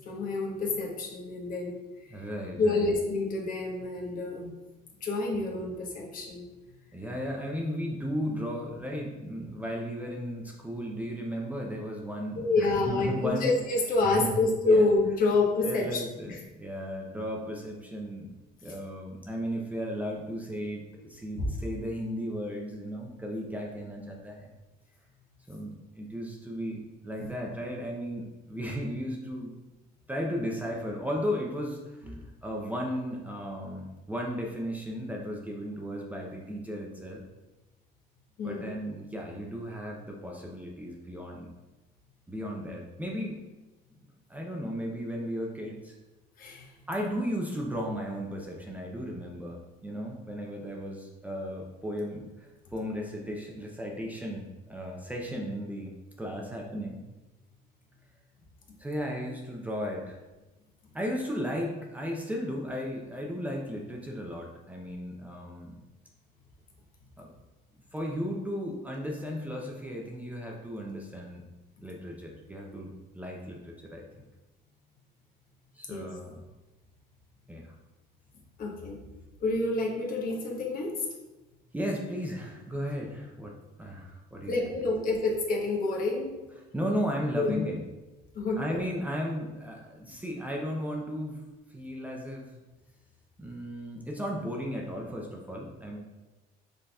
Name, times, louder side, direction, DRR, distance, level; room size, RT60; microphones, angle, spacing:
voice 1, 0.0-1.8 2.6-4.5 5.0-6.5 12.3-16.4 21.4-21.5 27.2-27.3 38.4-38.7 46.4-46.7 75.9-76.1 78.6-79.0 79.4-81.0 84.5-86.3 87.4-87.6 88.3-88.8, left 3 dB, 55° left, -1 dB, 1.1 m, -28 dB
voice 2, 2.1-2.9 6.9-13.5 14.0-14.3 14.6-14.9 15.6-18.3 18.6-24.5 25.5-29.5 30.1-37.2 38.4-41.5 42.3-43.4 44.3-46.0 46.9-57.0 58.8-60.2 60.9-65.8 67.2-67.3 67.9-71.4 71.8-74.0 75.7-76.5 77.5-77.7 81.7-84.7 86.7-87.8 88.6-91.4 91.7-92.5 93.4-96.0, equal, 10° right, -1 dB, 0.6 m, -35 dB
5.3 x 3.9 x 2.3 m, 1.1 s
cardioid pair, 110°, 17 cm